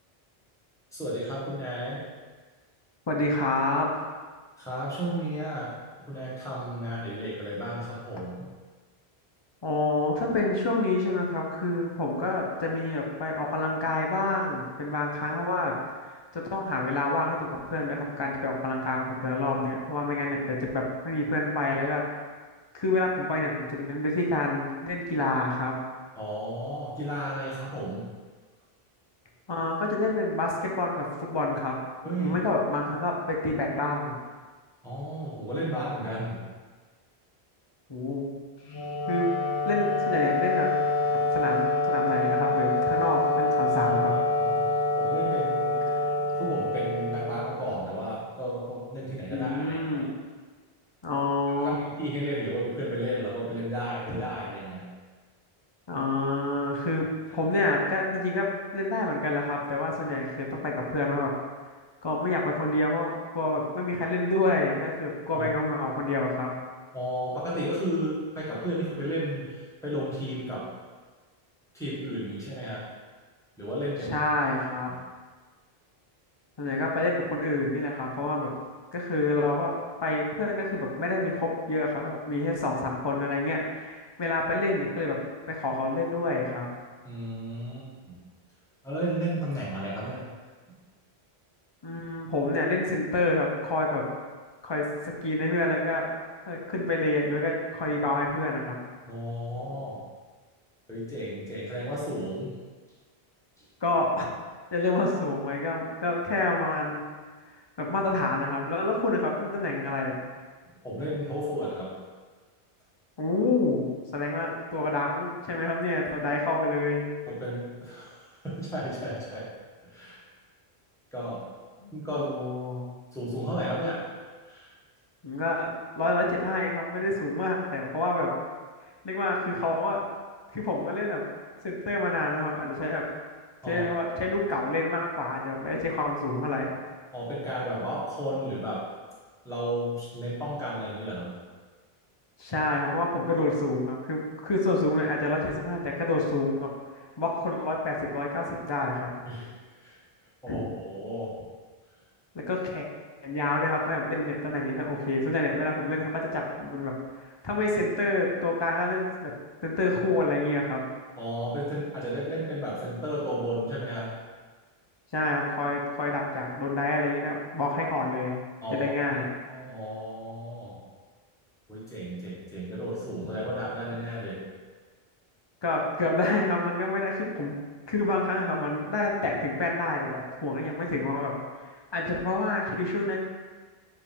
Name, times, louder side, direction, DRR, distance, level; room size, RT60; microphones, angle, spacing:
voice 1, 0.9-2.0 4.6-5.7 6.1-8.5 26.2-28.1 32.0-32.4 34.8-36.4 43.8-44.7 45.0-45.8 46.3-50.1 51.6-54.8 57.4-57.5 65.3-65.5 66.9-70.7 71.7-72.9 73.6-74.2 74.9-75.0 87.0-88.2 88.8-90.3 99.1-100.0 100.9-102.5 110.8-111.9 117.3-119.5 119.9-120.3 121.1-121.4 121.9-122.3 123.1-124.7 133.6-133.8 137.1-138.9 139.4-141.4 149.2-150.0 150.4-151.4 161.2-164.1 168.6-168.9 169.5-170.8 171.7-174.4, equal, 5° left, -8 dB, 1.1 m, -33 dB
voice 2, 3.1-3.9 9.6-15.7 16.3-22.0 22.7-25.7 29.5-31.8 32.0-34.2 37.9-38.3 39.1-39.3 39.7-40.7 41.3-44.1 45.9-46.0 49.3-50.1 51.0-51.8 55.9-58.5 58.7-61.3 62.0-66.5 74.1-74.9 76.6-78.5 78.9-79.7 80.0-85.2 85.5-86.7 91.8-94.0 94.6-96.1 96.5-98.8 103.8-104.3 104.7-107.0 107.8-110.2 113.2-113.8 114.1-117.1 121.8-122.9 125.2-125.7 126.0-128.3 129.0-130.0 130.5-131.2 131.6-133.0 133.7-136.7 142.4-146.7 147.2-149.1 150.5-150.7 152.3-152.9 153.2-156.9 157.4-159.3 159.6-160.8 165.1-168.4 168.7-169.3 175.6-177.6 177.9-181.4 181.9-183.2, left 2 dB, 35° left, -1 dB, 0.5 m, -28 dB
Wind instrument woodwind instrument, 38.6-47.9, left 2 dB, 85° left, 0.9 m, -26 dB
4.7 x 3.1 x 3.5 m, 1.4 s
omnidirectional pair, 1.0 m